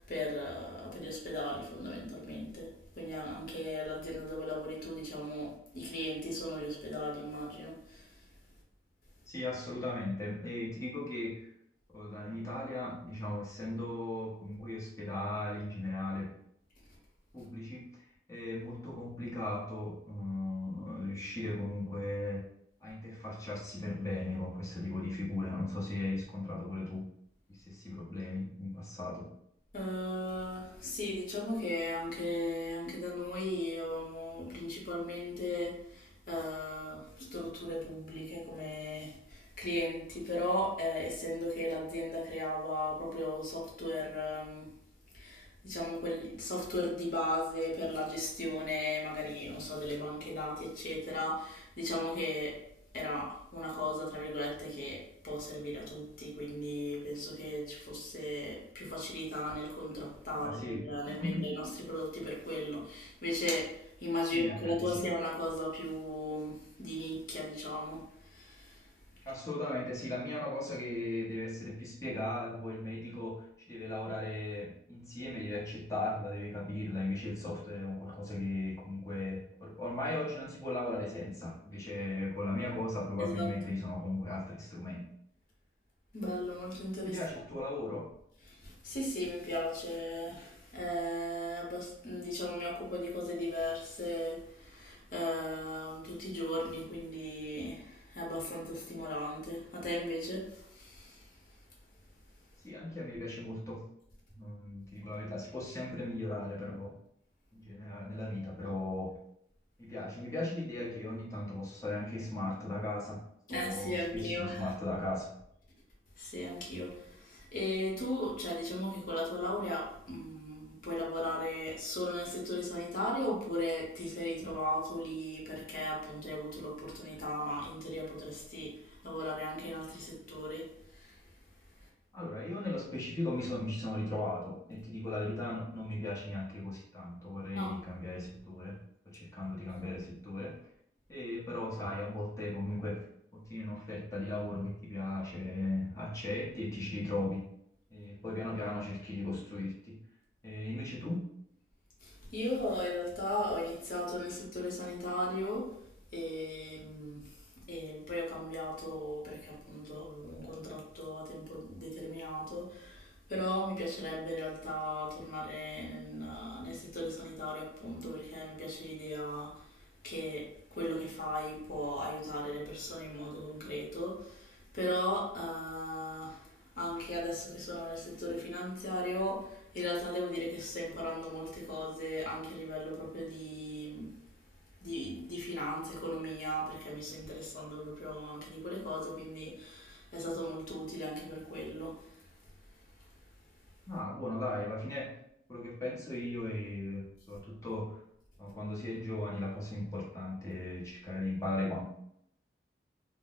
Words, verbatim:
per, per gli ospedali fondamentalmente, quindi anche l'azienda dove lavori tu, diciamo, i clienti sono gli ospedali, immagino. Sì, assolutamente. E ti dico che eh, in Italia, diciamo, essendo comunque gli ospedali in generale pubblici, è molto complicato eh, riuscire comunque a interfacciarsi per bene con questo tipo di figure. Non so se hai riscontrato pure tu gli stessi problemi in passato. Eh, sì, diciamo che anche, anche da noi avevamo principalmente eh, strutture pubbliche come clienti, però eh, essendo che l'azienda creava proprio software, ehm, diciamo quel software di base per la gestione magari, non so, delle banche dati, eccetera, diciamo che era una cosa, tra virgolette, che può servire a tutti, quindi penso che ci fosse più facilità nel Ah contrattare, sì, nel nel vendere i nostri prodotti per quello. Invece sì, immagino che la tua sì. sia una cosa più di nicchia, diciamo. Assolutamente sì, la mia è una cosa che deve essere più spiegata, poi il medico ci deve lavorare insieme, deve accettarla, deve capirla, invece il software è un qualcosa che comunque or- ormai oggi non si può lavorare senza, invece con la mia cosa probabilmente Esatto. ci sono comunque altri strumenti. Bello, molto Ti piace il interessante. tuo lavoro? Sì, sì, mi piace. Eh, abbast- diciamo, mi occupo di cose diverse eh, tutti i giorni, quindi è abbastanza stimolante. A te invece? Sì, anche a me piace molto, non ti dico la verità, si può sempre migliorare però in generale nella vita, però mi piace, mi piace l'idea che ogni tanto posso stare anche smart da casa, Eh sì, sto spesso anch'io. in smart da casa. Sì, anch'io. E tu, cioè, diciamo che con la tua laurea mm, puoi lavorare solo nel settore sanitario oppure ti sei ritrovato lì perché appunto hai avuto l'opportunità, ma in teoria potresti lavorare anche in altri settori? Allora, io nello specifico mi, sono- mi ci sono ritrovato e ti dico la verità, no- non mi piace neanche così tanto, vorrei No. cambiare settore, sto cercando di cambiare settore, e però sai, a volte comunque ottieni un'offerta di lavoro che ti piace, accetti e ti ci ritrovi, e poi piano piano cerchi di costruirti. E invece tu? Io in realtà ho iniziato nel settore sanitario e, e poi ho cambiato perché appunto avevo un contratto a tempo determinato, però mi piacerebbe in realtà tornare nel, nel settore sanitario appunto perché mi piace l'idea che quello che fai può aiutare le persone in modo concreto, però eh, anche adesso che sono nel settore finanziario in realtà devo dire che sto imparando molte cose anche a livello proprio di, di, di finanza, economia, perché mi sto interessando proprio anche di quelle cose, quindi è stato molto utile anche per quello. Ah, buono, dai, alla fine quello che penso io e soprattutto eh, quando si è giovani la cosa importante è cercare di imparare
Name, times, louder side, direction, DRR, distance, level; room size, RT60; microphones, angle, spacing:
voice 1, 0.0-8.2 29.7-44.7 45.1-52.5 52.9-55.0 55.2-68.9 83.2-83.5 86.1-87.2 88.5-101.5 113.5-114.7 116.2-131.3 131.8-131.9 137.6-137.8 139.7-139.8 152.0-155.8 156.1-184.1 184.8-192.4 192.7-193.2, left 1 dB, 50° left, -3 dB, 0.9 m, -37 dB
voice 2, 9.3-11.5 11.9-16.3 17.3-17.9 18.3-22.4 22.8-27.1 27.5-29.3 60.4-60.8 61.2-61.5 64.2-65.0 69.3-85.0 87.0-88.1 102.6-103.9 104.3-106.9 107.5-109.2 109.8-113.2 113.5-115.3 132.1-140.6 141.1-143.0 143.3-147.4 147.9-150.0 150.4-151.2 193.9-195.2 195.5-198.0 198.4-201.8, left 2 dB, 15° left, -5 dB, 0.8 m, -37 dB
2.7 x 2.0 x 3.9 m, 0.73 s
head